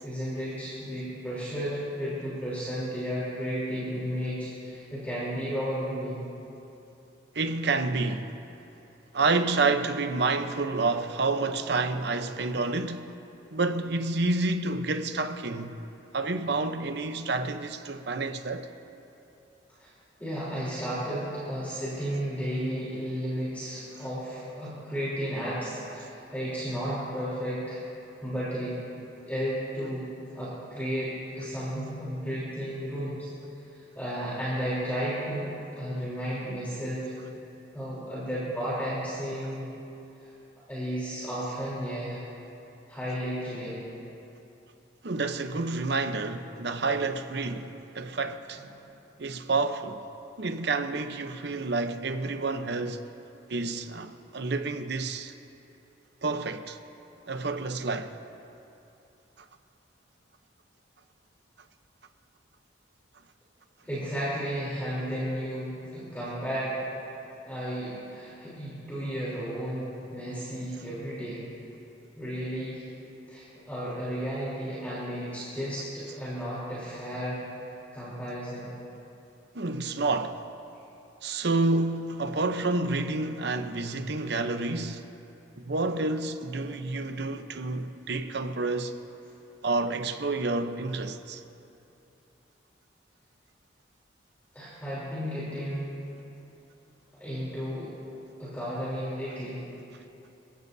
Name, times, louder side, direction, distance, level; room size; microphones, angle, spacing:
voice 1, 0.0-6.2 19.8-19.9 20.2-27.8 28.2-28.8 29.2-33.3 33.7-37.1 37.7-39.7 40.7-42.2 42.9-43.8 63.8-66.8 67.4-71.5 72.2-72.8 73.3-77.4 77.9-78.7 94.5-95.9 97.2-97.9 98.4-99.7, equal, 10° left, 3.4 m, -33 dB
voice 2, 7.3-8.4 9.1-13.1 13.5-15.8 16.1-18.7 45.0-48.6 49.2-50.0 50.4-53.0 53.5-55.3 56.2-56.8 57.3-58.2 79.5-80.4 81.2-85.1 85.6-89.0 89.6-91.4, right 3 dB, 65° right, 0.8 m, -29 dB
27.0 x 15.5 x 2.7 m
head